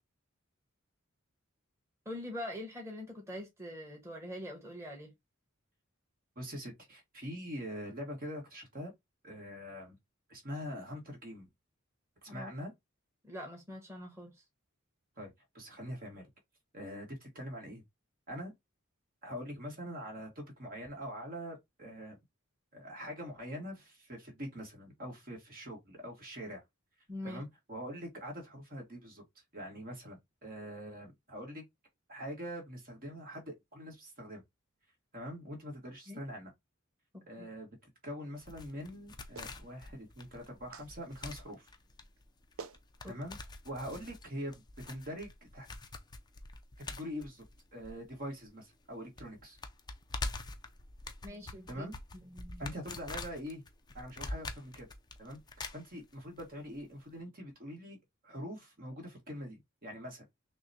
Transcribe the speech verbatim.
قولي بقى ايه الحاجة اللي انت كنت عايز ت- توريها لي او تقولي عليها. بص يا ستي، في آه، لعبة كده اكتشفتها. آه، اسمها هانتر جيم. تسمع اه. عنها؟ لا، ما سمعتش عنها خالص. طيب بص خليني افهمها لك. آه، دي بتتكلم عن ايه؟ انا هقول لك مثلا على توبيك معينة او على آه، حاجة معينة في في البيت مثلا او في في الشغل او في الشارع. تمام، ماشي. وهقول لك عدد حروفها قد ايه بالظبط. يعني مثلا آه، هقول لك حاجة بنستخدمها، حد كل الناس بتستخدمها. تمام، وانت ما تقدرش اوكي. تستغني عنها. اوكي. آه، بتتكون مثلا من آه، واحد اتنين تلاتة أربعة خمسة، من خمس حروف. اوكي. تمام، وهقول لك هي بتندرج تحت كاتيجوري ايه بالظبط. ديفايسز مثلا او الكترونكس. ماشي. اوكي. تمام، فانت هترد عليا بقى ايه؟ انا مش هقول حاجه اكتر من كده. تمام، فانت المفروض بقى تعملي ايه؟ المفروض ان انت بتقولي لي حروف موجوده في الكلمه دي. يعني مثلا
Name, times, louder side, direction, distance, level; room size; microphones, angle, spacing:
voice 1, 2.0-5.1 12.3-12.5 13.2-14.3 27.1-27.4 36.1-36.2 37.4-37.5 43.0-43.1 51.2-51.9 52.2-52.8, left 1 dB, 15° right, 1.3 m, -43 dB
voice 2, 6.3-8.9 9.2-10.0 10.3-11.5 12.2-12.7 15.2-16.3 16.7-17.8 18.3-18.5 19.2-22.2 22.7-26.6 27.2-29.2 29.5-31.6 32.1-34.4 35.1-36.5 37.3-41.7 43.1-43.4 43.6-45.7 46.9-47.4 47.7-49.6 51.7-52.0 52.6-53.6 53.9-54.9 55.2-55.4 55.7-58.0 58.2-60.2, equal, 45° right, 1.5 m, -43 dB
sound 1, 38.4-48.5 48.7-48.8 49.2-56.4 56.7-56.8, left 2 dB, 20° left, 0.5 m, -45 dB
Clapping, 39.3-39.6 40.7-40.9 42.2-42.3 42.6-42.8 43.9-44.0, right 5 dB, 85° right, 0.5 m, -47 dB
6.0 x 2.2 x 2.8 m
head